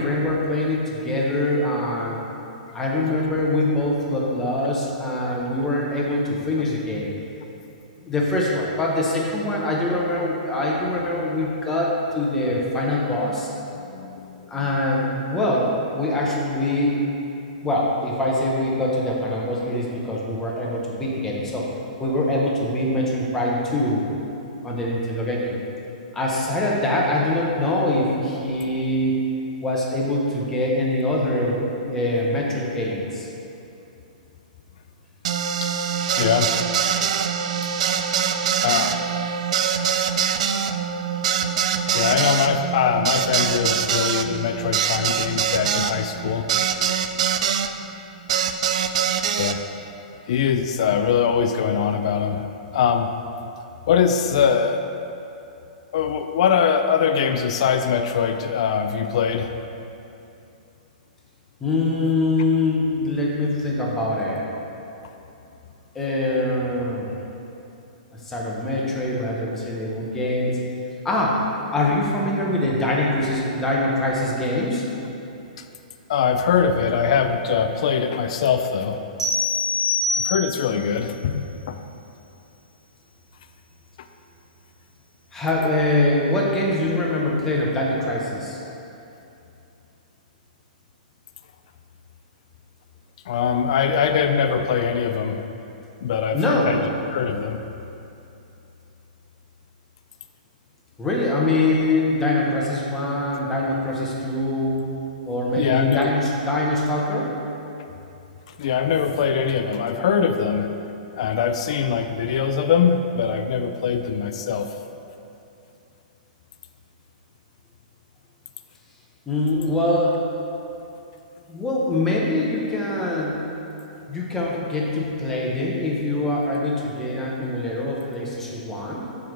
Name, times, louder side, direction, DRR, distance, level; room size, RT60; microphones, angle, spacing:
voice 1, 0.0-2.2 2.7-7.1 8.0-13.5 14.5-17.0 17.6-21.7 22.0-24.0 24.6-25.6 26.1-29.1 29.6-33.3 61.6-64.4 65.9-67.1 68.2-70.6 71.0-71.4 71.7-74.8 85.3-88.6 96.3-96.8 101.0-104.9 105.3-107.4 119.3-120.2 121.5-123.4 124.1-129.0, left 1 dB, 10° left, -3 dB, 0.8 m, -23 dB
voice 2, 13.8-14.5 35.6-35.7 36.2-36.5 38.6-38.9 39.8-40.0 41.9-46.5 49.4-49.6 50.3-52.5 52.7-53.1 53.9-54.8 55.9-59.5 75.6-75.7 76.1-79.0 80.1-81.8 93.3-95.4 96.0-96.8 97.1-97.6 105.6-106.1 108.5-110.7 111.1-114.7, left 7 dB, 45° left, 7 dB, 0.4 m, -22 dB
sound 1, 35.2-47.7 48.3-49.6, right 8 dB, 50° right, 0.4 m, -24 dB
sound 2, 79.2-80.7, left 3 dB, 10° right, 1.2 m, -24 dB
7.0 x 4.7 x 6.0 m, 2.8 s
hypercardioid pair, 175°, 5 cm